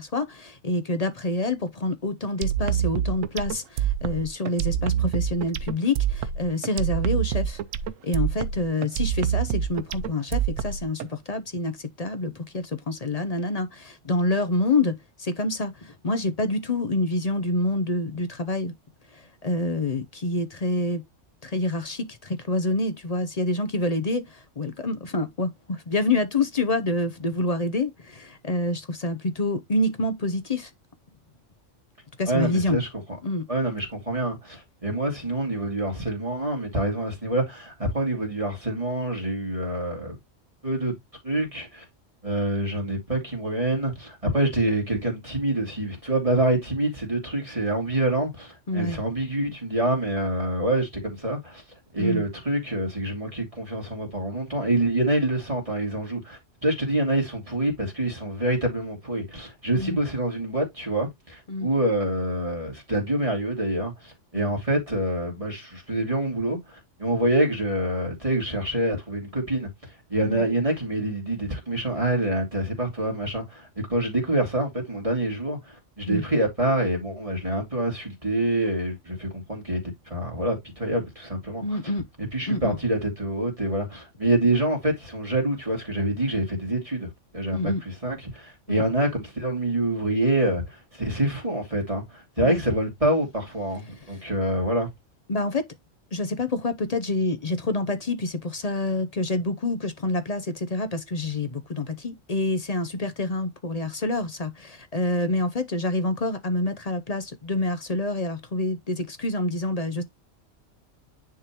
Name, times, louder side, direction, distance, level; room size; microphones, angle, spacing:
voice 1, 0.0-7.6 8.0-18.7 19.1-21.0 21.4-30.7 32.2-32.8 33.2-33.5 48.7-49.0 52.0-52.2 59.7-60.0 61.5-61.7 64.3-64.5 70.2-70.4 76.1-76.2 81.6-82.1 82.5-82.8 87.5-87.8 88.7-88.8 92.4-92.6 94.1-94.2 95.3-95.7 96.1-110.0, left 2 dB, 40° left, 0.7 m, -27 dB
sound 1, 2.4-11.0, right 10 dB, 85° right, 1.0 m, -26 dB
voice 2, 32.3-32.9 33.5-40.2 40.6-40.9 41.2-41.8 42.2-51.6 51.9-81.8 82.3-87.7 88.0-94.9, right 1 dB, 25° right, 2.7 m, -26 dB
9.9 x 3.8 x 3.0 m
omnidirectional pair, 1.3 m